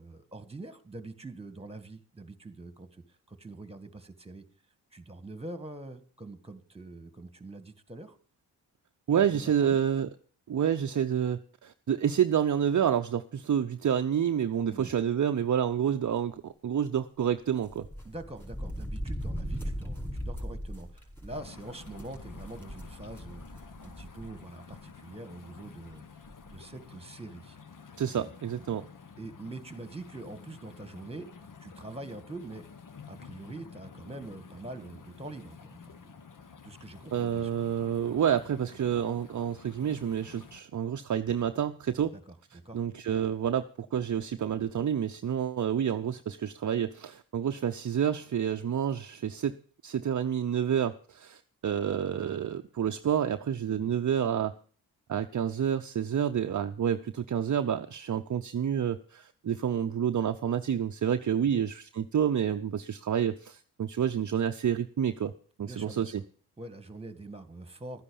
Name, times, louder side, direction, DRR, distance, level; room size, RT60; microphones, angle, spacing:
voice 1, 0.0-3.0 3.3-4.4 4.9-8.2 9.2-9.8 14.6-14.9 18.0-26.1 26.5-27.6 28.1-28.3 29.2-32.6 33.1-36.3 36.6-37.5 42.1-42.3 42.6-42.8 53.7-53.9 61.5-61.6 65.6-66.1 66.6-68.0, right 2 dB, 15° right, 12 dB, 1.9 m, -44 dB
voice 2, 9.1-10.1 10.5-17.9 28.0-28.9 37.1-42.1 42.7-49.6 49.8-54.6 55.1-65.3 65.6-66.2, right 9 dB, 40° right, 7 dB, 0.8 m, -29 dB
sound 1, 17.6-24.4 24.7-24.8 25.9-26.0 26.2-26.5, equal, 5° left, 4.7 m, -39 dB
sound 2, 21.3-40.6, left 5 dB, 45° left, 1.3 m, -50 dB
12.0 x 9.9 x 7.0 m, 0.41 s
supercardioid pair, 50°, 45 cm